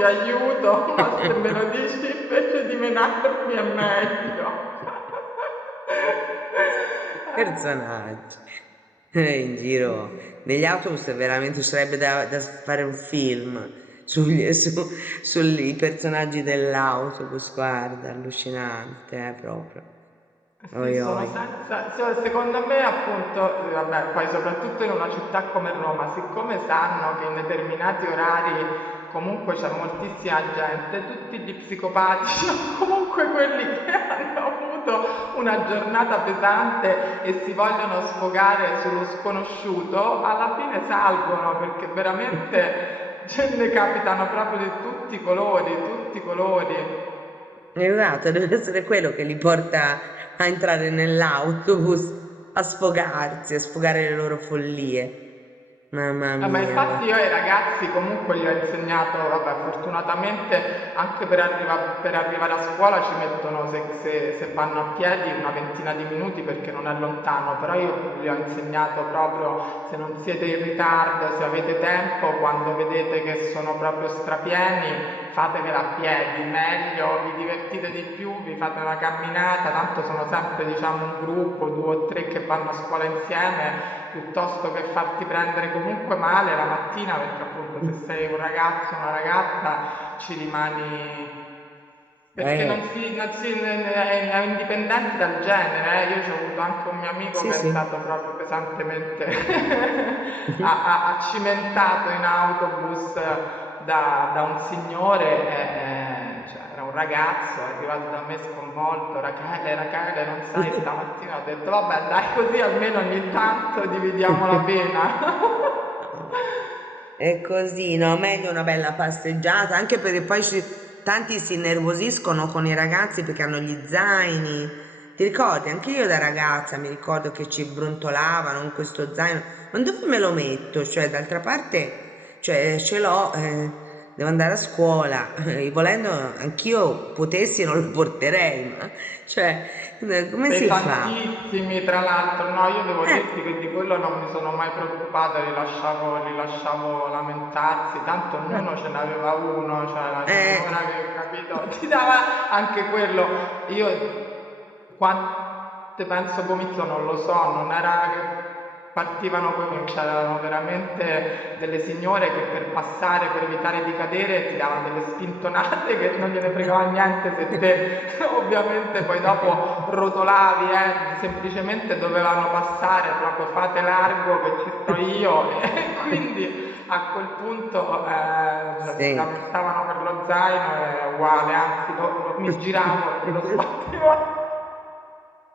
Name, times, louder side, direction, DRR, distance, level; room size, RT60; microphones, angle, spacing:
voice 1, 0.0-4.5 4.9-5.5 5.9-6.2 6.5-7.6 9.9-10.0 20.8-46.9 56.4-91.3 92.4-115.7 116.3-116.9 140.5-154.1 155.0-155.3 156.0-158.2 159.0-184.1, left 1 dB, 20° left, 1 dB, 1.9 m, -23 dB
voice 2, 1.0-1.6 3.8-3.9 7.4-8.2 8.5-8.6 9.1-13.7 14.1-19.7 20.7-21.3 42.3-42.4 47.8-52.1 52.5-55.1 55.9-57.0 87.8-88.0 92.4-92.8 97.3-97.8 100.5-100.7 110.6-110.9 114.3-114.7 116.2-116.4 117.2-120.6 121.1-124.8 125.2-129.4 129.7-131.9 132.2-141.1 143.0-143.2 148.5-148.6 150.3-150.8 166.4-166.7 167.5-167.6 169.0-169.6 174.9-175.0 176.1-176.2 179.0-179.3 182.5-183.0 183.2-183.6, right 2 dB, 25° right, 12 dB, 0.4 m, -23 dB
19.5 x 6.8 x 8.1 m, 2.5 s
wide cardioid pair, 100°, 8 cm